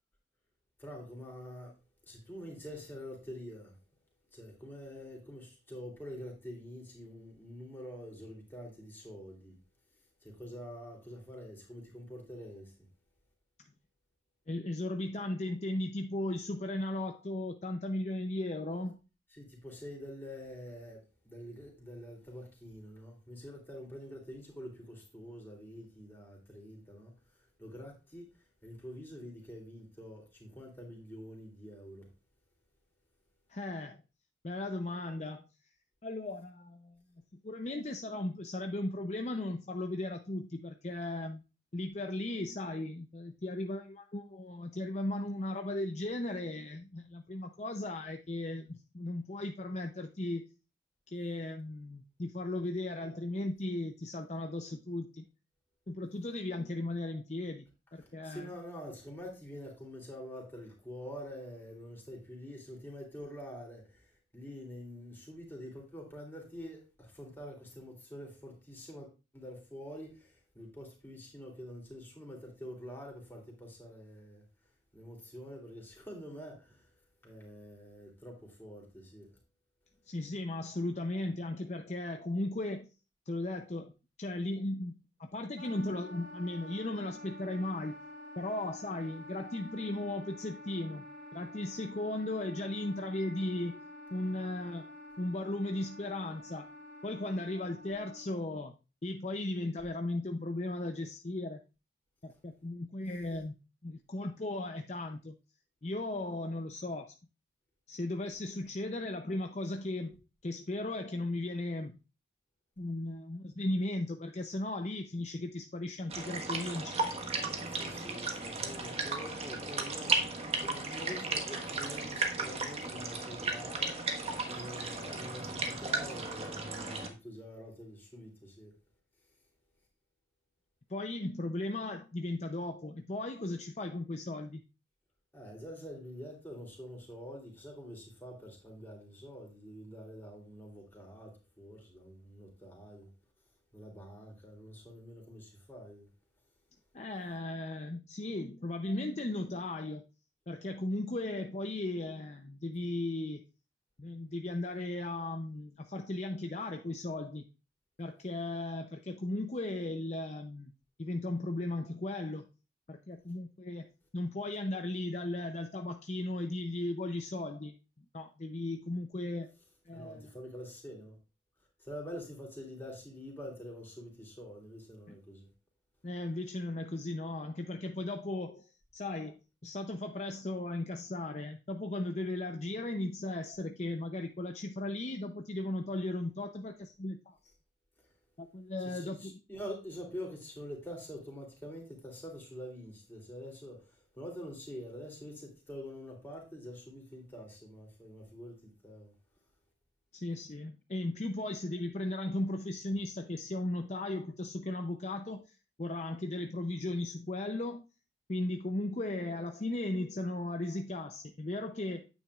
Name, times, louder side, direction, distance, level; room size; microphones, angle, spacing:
voice 1, 0.8-1.7 2.1-3.8 4.3-9.6 10.2-12.7 19.3-28.3 28.6-32.1 58.0-69.1 69.3-74.4 74.9-76.9 77.2-79.3 117.6-124.2 124.5-128.7 135.3-143.1 143.7-146.1 169.9-171.2 171.8-175.5 188.8-199.1, equal, 10° left, 3.1 m, -46 dB
voice 2, 14.5-19.0 33.5-34.0 34.4-35.5 36.0-37.0 37.3-41.4 41.7-50.5 51.1-55.2 55.9-57.6 57.9-58.5 80.1-82.9 83.3-83.9 84.2-88.0 88.4-91.1 91.3-93.8 94.1-94.9 95.2-96.7 97.0-98.7 99.0-101.6 102.2-103.6 103.8-105.4 105.8-107.1 107.9-112.0 112.8-117.0 130.9-134.6 146.9-150.0 150.5-153.4 154.0-157.4 158.0-160.7 161.0-162.5 162.9-163.9 164.1-167.7 168.1-169.5 169.9-170.3 175.1-175.2 176.0-179.4 179.6-187.4 188.4-189.4 200.1-207.8 208.3-212.1, left 2 dB, 35° left, 0.6 m, -36 dB
Wind instrument woodwind instrument, 85.6-98.5, left 1 dB, 55° right, 3.0 m, -49 dB
sound 1, 116.1-127.1, right 3 dB, 35° right, 1.4 m, -35 dB
9.7 x 9.0 x 2.4 m
head